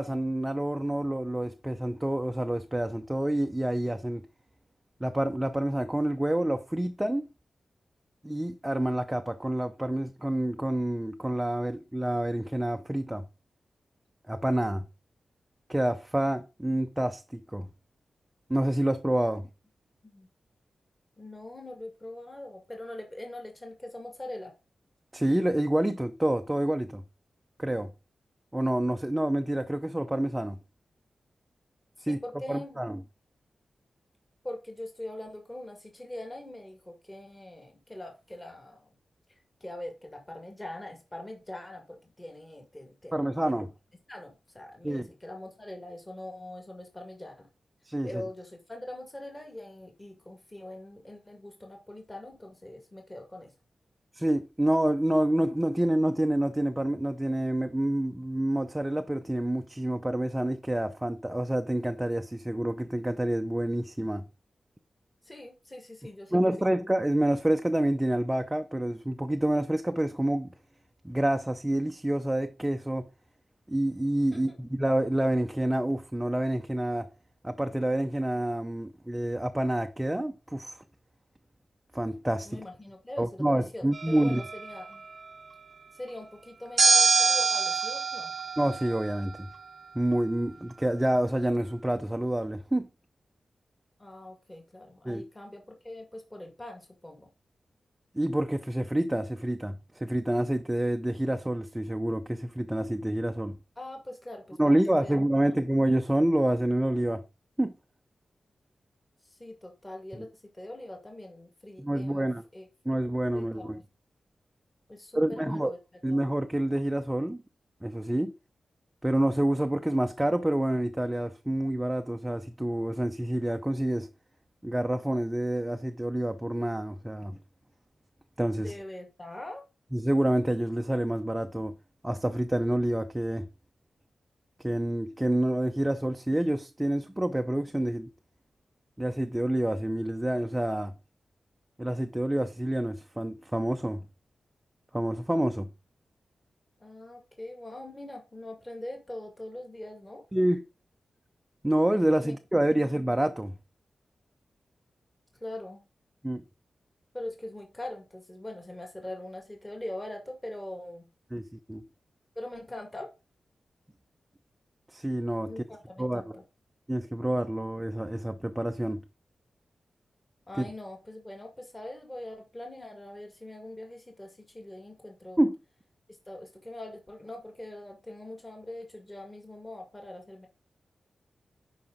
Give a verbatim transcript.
pasan al horno, lo, lo despezan todo, o sea, lo despedazan todo y, y ahí hacen la, par- la parmesana con el huevo, lo fritan y arman la capa con la, parmes- con, con, con la, be- la berenjena frita, apanada. Queda fantástico. No sé si lo has probado. No, no lo he probado, pero no le, eh, no le echan queso mozzarella. Sí, lo- igualito, todo, todo igualito, creo. O no, no sé, no, mentira, creo que solo parmesano. Sí, Sí, solo porque, parmesano. porque yo estoy hablando con una siciliana y me dijo que, que la, que la, que a ver, que la parmellana es parmellana porque tiene, tiene, tiene, tiene Parmesano. parmesano. O sea, me Sí, dice que la mozzarella, eso no, eso no es parmellana. sí, sí. Pero yo soy fan de la mozzarella y, y confío en, en el gusto napolitano, entonces me quedo con eso. Sí, no, no, no, no tiene, no tiene, no tiene, parme- no tiene me- mm, mozzarella, pero tiene muchísimo parmesano y queda fanta, o sea, te encantaría, estoy seguro que te encantaría, es buenísima. Sí, sí, sí, sí, yo sé que Menos sí. fresca, es menos fresca, también tiene albahaca, pero es un poquito menos fresca, pero es como grasa así deliciosa de queso y, y- y la, la berenjena, uff, no la berenjena, aparte la berenjena mm, eh, apanada queda, uff, Me fantástica. imagino que debe ser No, es delicioso, pero muy bueno, rico. sería, sería un poquito menos saludable, ¿sí o no? No, sí, obviamente. Muy, mm, que ya, o sea, ya no es un plato saludable. Ah, ok, claro. Ahí Sí. cambia porque, pues, por el pan, supongo. Y porque f- se frita, se frita. Se frita en aceite de, de girasol, estoy seguro que se frita en aceite de girasol. Ah, pues claro, pues En para que oliva, quede seguramente, como ellos son, lo hacen en oliva. sí, total. Y el aceite de oliva también fri, No es eh, buena, f- eh, no es bueno, no es bueno. frito es Pero es súper malo, mejor, es es verdad. mejor que el de girasol, eso sí. Pero no se usa porque es más caro, pero bueno, en Italia es muy barato. O sea, si tú, o sea, en Sicilia consigues garrafones de aceite de oliva por nada, o sea, entonces. ¿De verdad? Y seguramente a ellos les sale más barato hasta fritar en oliva que, que en, que en, en girasol. Sí, ellos tienen su propia producción de, de aceite de oliva hace miles de años. O sea, el aceite de oliva siciliano es fan- famoso, famoso, famoso. Ah, ok, wow, mira, uno aprende de todo todos los días, ¿no? Sí. No, el del Me aceite de oliva debería ser encanta. barato. Claro, Mm, pero es que es muy caro, entonces, bueno, se me hace raro un aceite de oliva barato, pero, sí, sí, sí. pero me encanta, Sí, no, me tienes que encanta, me probarlo. encanta. Tienes que probarlo, esa, esa preparación. Ay, Ti- no, pues bueno, pues sabes, voy a planear a ver si me hago un viajecito a Sicilia y encuentro esto, esto que me hables, porque, no, porque de verdad tengo mucha hambre, de hecho ya mismo me voy a parar a hacerme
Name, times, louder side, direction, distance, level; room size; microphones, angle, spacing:
voice 1, 0.0-4.2 5.0-7.3 8.2-13.2 14.3-14.8 15.7-17.7 18.5-19.5 25.1-27.0 27.6-27.9 28.5-30.6 32.0-32.2 32.5-33.0 43.1-43.7 44.8-45.1 47.9-48.2 54.1-64.2 66.3-70.5 71.0-73.1 73.7-77.1 77.4-80.8 81.9-82.6 83.2-84.4 88.6-89.5 89.9-92.9 95.0-95.2 98.1-103.6 104.6-107.2 107.6-107.7 111.8-112.4 112.9-113.8 115.1-115.7 116.0-117.4 117.8-118.3 119.0-124.1 124.6-127.4 128.4-128.7 129.9-131.7 132.0-133.5 134.6-138.1 139.0-140.9 141.8-144.0 144.9-145.7 150.3-150.6 151.6-153.5 156.2-156.4 161.3-161.8 164.9-165.5 166.0-166.4 166.9-169.0 170.6-170.7 175.4-175.6, right 1 dB, 10° right, 0.6 m, -28 dB
voice 2, 21.2-24.5 32.0-32.9 34.4-38.9 39.6-43.7 44.1-47.5 48.0-53.5 65.2-66.7 74.3-74.6 82.4-85.0 85.9-88.3 94.0-97.3 103.8-105.2 105.4-105.7 109.3-110.3 110.5-112.7 113.3-113.8 114.9-115.8 116.0-116.2 128.5-129.6 146.8-150.2 152.2-152.3 155.4-155.8 157.1-161.0 162.4-163.1 165.5-166.4 170.5-175.5 176.3-180.5, left 1 dB, 20° left, 2.0 m, -42 dB
sound 1, 83.9-84.8 86.8-89.4, right 4 dB, 45° right, 0.7 m, -25 dB
10.5 x 4.9 x 3.9 m
wide cardioid pair, 115°, 0 cm